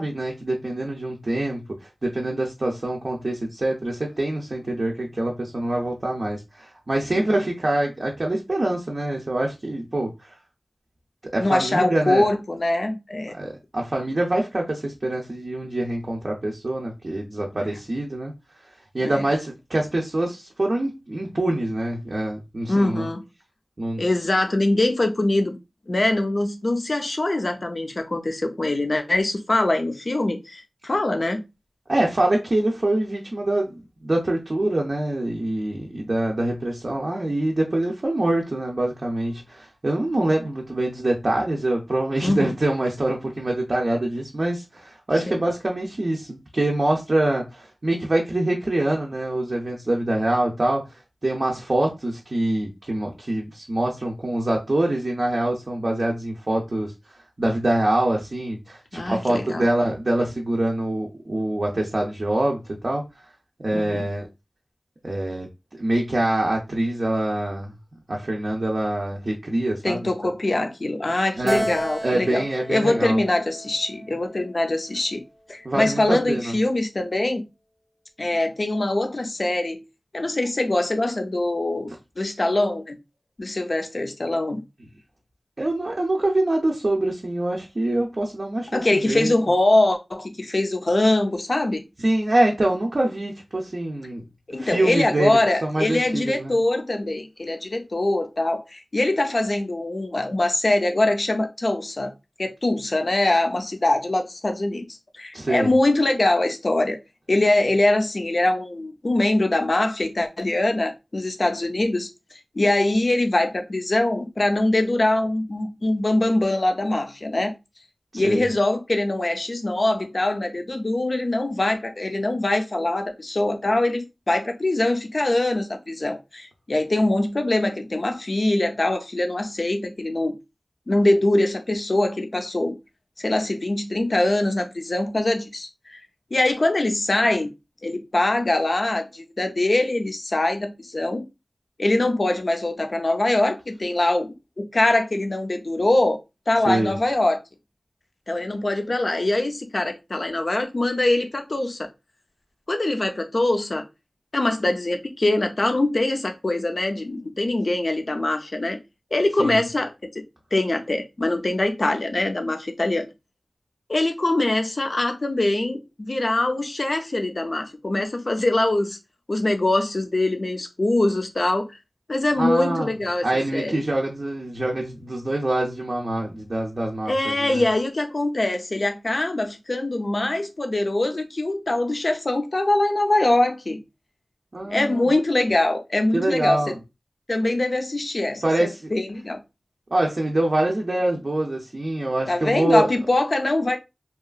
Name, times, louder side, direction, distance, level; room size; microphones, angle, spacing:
voice 1, 0.0-1.6 2.0-10.4 11.3-12.3 13.3-18.3 18.9-23.1 23.8-24.0 31.9-56.9 57.4-63.0 63.6-64.3 65.0-65.5 65.8-67.7 68.1-70.1 71.4-71.7 72.0-73.2 75.6-76.5 85.6-89.3 92.0-94.2 94.6-96.6 105.3-105.7 118.1-118.5 146.7-146.9 159.4-159.6 172.4-172.9 173.2-177.6 184.5-185.1 186.1-186.8 188.4-188.9 189.9-192.9, right 1 dB, 55° right, 0.5 m, -25 dB
voice 2, 11.4-13.3 17.6-17.7 19.0-19.3 22.7-23.2 24.0-25.5 25.9-31.4 42.2-42.5 45.3-45.4 58.9-59.7 63.7-64.1 69.8-75.2 75.5-77.4 78.2-79.8 80.1-81.9 82.2-83.0 83.4-84.6 88.7-91.8 94.5-102.1 102.4-104.8 105.1-107.0 107.3-117.5 118.1-130.3 130.9-132.8 133.2-136.0 136.3-137.5 137.8-141.2 141.8-146.2 146.5-147.4 148.3-151.9 152.7-153.8 154.3-158.8 159.1-160.2 160.5-163.1 163.9-169.0 169.3-171.7 172.1-173.3 173.5-173.7 177.1-183.8 184.7-186.8 187.3-189.4 192.3-193.8, left 2 dB, 55° left, 0.5 m, -23 dB
Keyboard (musical), 71.5-74.9, equal, 10° right, 0.8 m, -32 dB
2.8 x 2.3 x 2.3 m
wide cardioid pair, 65°, 0 cm